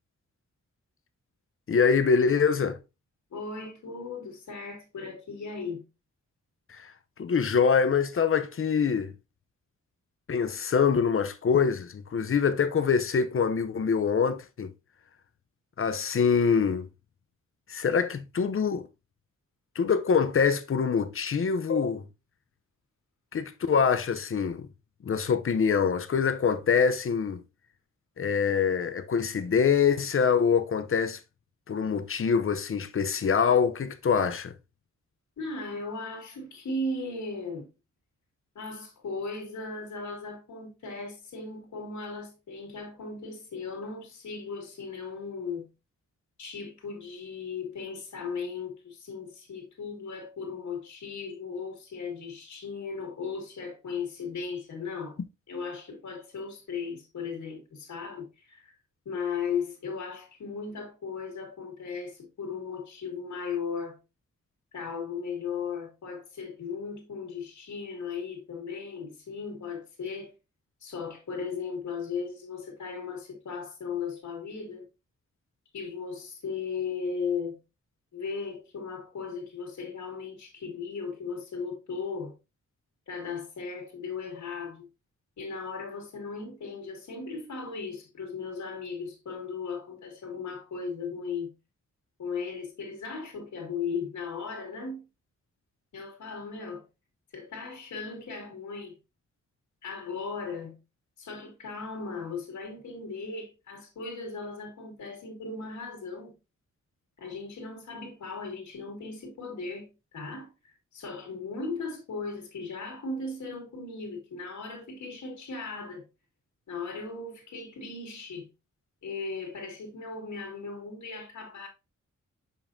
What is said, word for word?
E aí, beleza? Oi, tudo certo por aqui e aí? Tudo jóia, mas estava aqui pensando numas coisas, inclusive até conversei com um amigo meu ontem, assim, será que tudo tudo acontece por um motivo? O que que tu acha assim, na sua opinião? As coisas acontecem, é, é coincidência ou acontece por um motivo assim especial? O que que tu acha? Ah, eu acho que as coisas elas acontecem como elas têm que acontecer. Eu não sigo assim nenhum tipo de pensamento, assim, se tudo é por um motivo, ou se é destino, ou se é coincidência. Não. Eu acho que pode ser os três, por exemplo, sabe? Mas eu acho que muita coisa acontece por um motivo maior, para algo melhor. Pode ser junto com o destino aí também, sim, pode ser. Só que, por exemplo, às vezes você está em uma situação da sua vida que você vê que uma coisa que você realmente queria, ou que você lutou para dar certo, deu errado. E na hora você não entende. Eu sempre falo isso para os meus amigos quando acontece alguma coisa ruim com eles, que eles acham que é ruim na hora, né? Eu falo, meu, você tá achando que é ruim agora, só que calma, você vai entender, as coisas elas acontecem por uma razão. A gente não sabe qual, a gente não tem esse poder, tá? Só que muitas coisas que já aconteceram comigo, e que na hora eu fiquei chateada, na hora eu fiquei triste, eh, parecia que meu, minha, meu mundo ia acabar.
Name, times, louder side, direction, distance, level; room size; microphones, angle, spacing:
voice 1, 1.7-2.8 6.7-6.9 7.2-9.1 10.3-14.7 15.8-16.9 17.7-18.8 19.8-22.0 23.3-24.7 25.0-27.4 28.2-31.2 31.7-34.5, left 6 dB, 45° left, 0.7 m, -25 dB
voice 2, 3.3-5.8 35.4-37.7 38.5-45.7 46.4-55.2 55.5-58.7 59.1-64.0 64.7-70.3 70.8-74.9 75.7-77.6 78.1-82.4 83.1-84.9 85.4-91.5 92.2-95.0 95.9-96.8 97.3-98.9 99.8-100.8 101.2-106.3 107.2-116.1 116.7-118.5 119.0-121.7, left 4 dB, 70° left, 2.4 m, -37 dB
7.2 x 5.5 x 2.7 m
wide cardioid pair, 130°, 31 cm